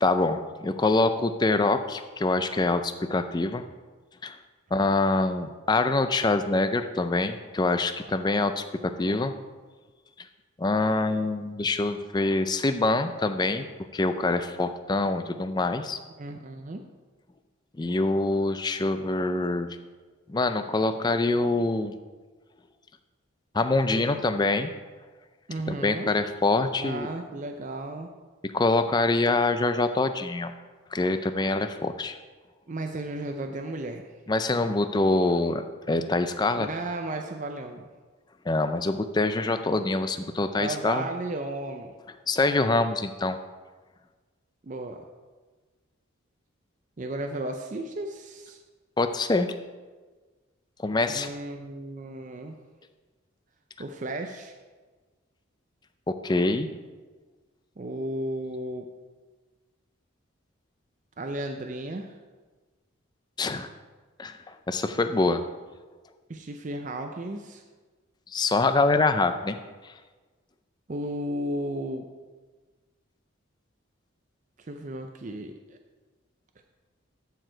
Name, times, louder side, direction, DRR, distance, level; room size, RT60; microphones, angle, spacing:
voice 1, 0.0-3.6 4.2-4.4 4.7-9.3 10.6-13.7 13.9-16.0 17.8-19.8 20.3-21.9 23.5-24.7 25.7-27.1 28.4-30.5 30.9-32.1 34.3-36.7 38.5-41.1 42.3-43.4 49.0-49.5 50.8-51.3 56.1-56.7 63.4-63.7 64.2-64.4 64.7-65.4 68.3-69.6, left 2 dB, 20° left, 9 dB, 0.4 m, -25 dB
voice 2, 16.2-16.8 25.5-26.1 26.8-28.1 32.7-34.0 36.5-37.8 40.6-41.9 44.6-45.0 47.0-48.6 51.1-52.6 53.8-54.6 57.8-58.9 61.2-62.1 66.3-67.6 70.9-72.1 74.7-75.8, right 1 dB, 35° right, 5 dB, 0.5 m, -34 dB
14.0 x 4.7 x 4.5 m, 1.3 s
head